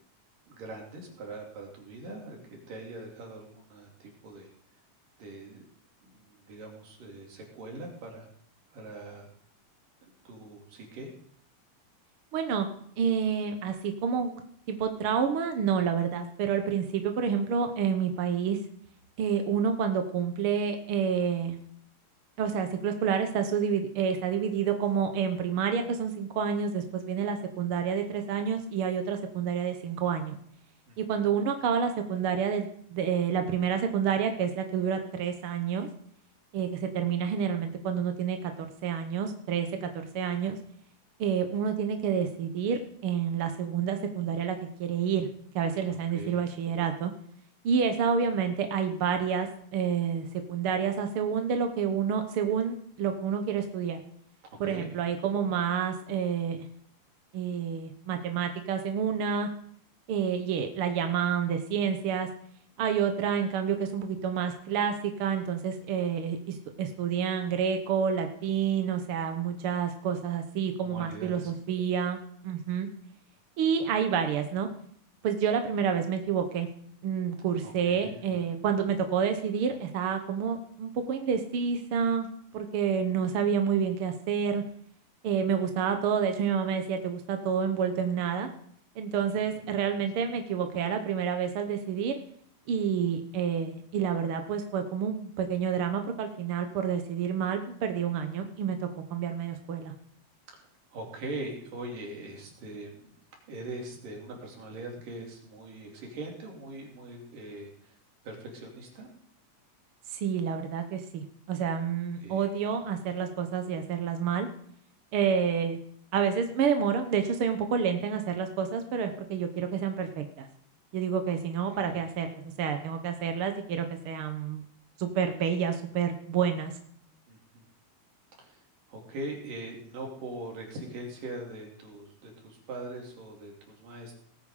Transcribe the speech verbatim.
grandes para, para tu vida, que te haya dejado algún tipo de, de digamos, eh, secuela para, para tu psique? Bueno, eh, así como tipo trauma, no, la verdad. Pero al principio, por ejemplo, en mi país, eh, uno cuando cumple, eh, o sea, el ciclo escolar está, subdivi- eh, está dividido como en primaria, que son cinco años, después viene la secundaria de tres años y hay otra secundaria de cinco años. Y cuando uno acaba la secundaria, de, de- la primera secundaria, que es la que dura tres años, eh, que se termina generalmente cuando uno tiene catorce años, trece, catorce años, eh, uno tiene que decidir en la segunda secundaria a la que quiere ir, que a veces le saben decir Ok. bachillerato. Y esa obviamente hay varias eh, secundarias a según de lo que uno, según lo que uno quiere estudiar. Por Ok. ejemplo, hay como más eh, eh, matemáticas en una, eh, y la llaman de ciencias. Hay otra, en cambio, que es un poquito más clásica, entonces eh, estu- estudian greco, latín, o sea, muchas cosas así, como más Humanidades. filosofía. Ujú. Y hay varias, ¿no? Pues yo la primera vez me equivoqué. Mm, Ok. Cursé, eh, cuando me tocó decidir, estaba como un poco indecisa porque no sabía muy bien qué hacer. Eh, me gustaba todo, de hecho mi mamá me decía, ¿te gusta todo envuelto en nada? Entonces realmente me equivoqué a la primera vez al decidir y, eh, y la verdad pues fue como un pequeño drama porque al final por decidir mal perdí un año y me tocó cambiarme de escuela. Ok, oye, este, ¿eres de una personalidad que es muy exigente o muy, muy eh, perfeccionista? Sí, la verdad que sí. O sea, mm, Eh, odio hacer las cosas y hacerlas mal. Eh, a veces me demoro, de hecho soy un poco lenta en hacer las cosas, pero es porque yo quiero que sean perfectas. Yo digo que si no, ¿para qué ok. hacerlas? O sea, tengo que hacerlas y quiero que sean súper bellas, súper buenas. Ujú. Ok, eh, no por exigencia de tus, de tus padres o de tus maestros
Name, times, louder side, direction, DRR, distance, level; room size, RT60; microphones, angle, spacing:
voice 1, 0.5-4.5 5.2-5.6 6.0-8.3 8.7-9.3 10.0-11.1 30.9-31.3 45.9-46.4 54.4-54.9 70.8-71.5 77.6-78.2 89.6-89.7 100.6-103.1 103.5-108.0 108.2-109.1 112.2-112.5 121.7-122.1 127.3-127.7 128.4-134.2, right 2 dB, 85° right, 0 dB, 4.5 m, -42 dB
voice 2, 12.3-12.7 13.0-14.4 14.7-18.6 19.2-21.6 22.4-30.4 31.0-35.9 36.5-40.6 41.2-45.3 45.5-47.1 47.6-54.0 54.6-56.6 57.3-59.5 60.1-62.3 62.8-72.9 73.6-74.7 75.2-76.7 77.0-82.3 82.5-84.6 85.2-88.5 88.9-92.2 92.7-99.9 110.1-114.5 115.1-115.8 116.1-120.5 120.9-124.6 125.0-126.7, right 7 dB, 60° right, 6 dB, 1.4 m, -29 dB
18.5 x 9.3 x 5.0 m, 0.63 s
omnidirectional pair, 3.8 m